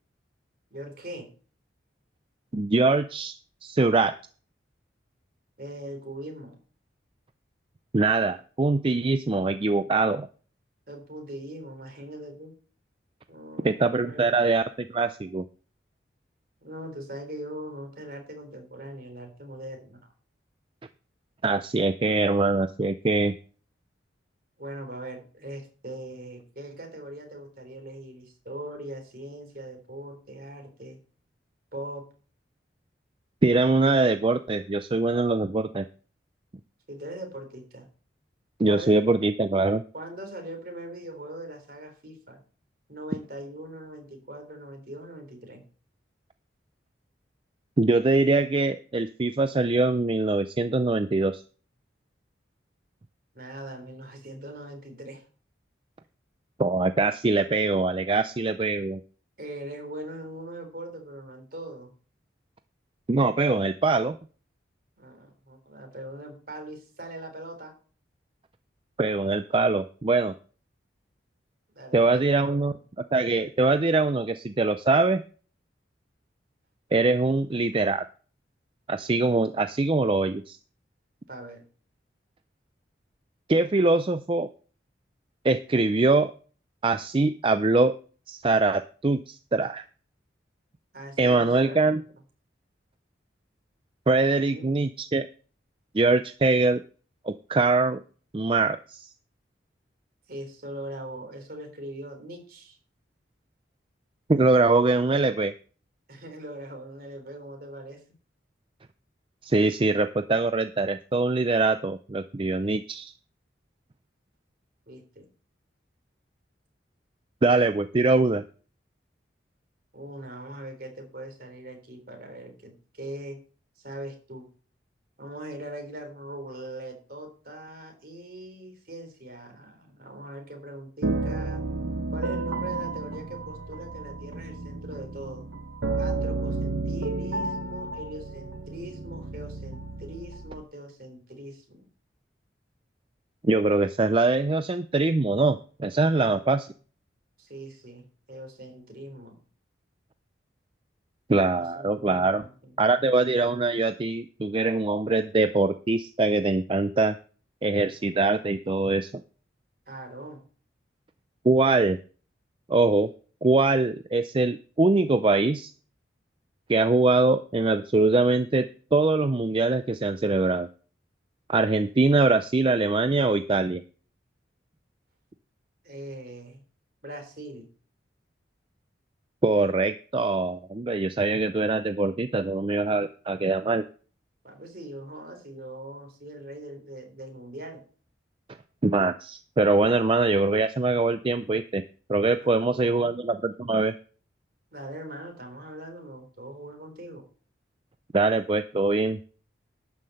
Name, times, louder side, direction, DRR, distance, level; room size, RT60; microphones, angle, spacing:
voice 1, 0.7-1.3 5.6-6.6 10.9-12.5 13.3-13.8 14.0-14.4 16.6-20.0 24.6-31.0 31.7-32.0 36.9-37.9 38.7-39.0 39.9-42.4 42.9-45.6 53.3-55.2 59.4-61.9 65.0-67.7 71.7-72.6 77.3-77.5 81.3-81.6 90.9-92.0 94.3-94.7 100.3-102.8 106.1-108.0 114.9-115.3 119.9-123.4 123.8-124.5 125.2-131.6 132.1-135.4 136.0-141.9 147.4-149.4 151.6-153.2 159.9-160.4 175.8-176.6 177.0-177.7 184.4-187.8 192.4-193.2 194.7-197.2, right 1 dB, 50° right, 5 dB, 3.6 m, -41 dB
voice 2, 2.5-3.4 3.6-4.1 7.9-10.3 13.6-14.6 14.9-15.4 21.4-23.3 33.4-35.8 38.6-39.8 47.8-51.4 56.6-59.0 63.1-64.2 69.0-70.3 71.9-72.7 73.1-75.2 76.9-78.0 78.9-80.6 83.5-84.5 85.4-86.3 86.8-87.9 88.3-89.8 91.2-92.0 94.1-95.3 95.9-96.8 97.3-98.0 98.3-99.1 104.3-105.5 109.4-113.1 117.4-118.4 143.4-146.7 151.3-152.4 152.8-157.1 157.6-159.1 161.4-162.0 162.7-163.1 163.4-165.7 166.7-170.7 171.5-173.8 179.4-183.8 188.8-191.8 192.1-193.9 198.1-199.2, right 3 dB, 30° right, 11 dB, 0.4 m, -23 dB
sound 1, 131.0-140.6, right 3 dB, 85° right, 1.1 m, -32 dB
11.5 x 5.6 x 7.8 m, 0.40 s
head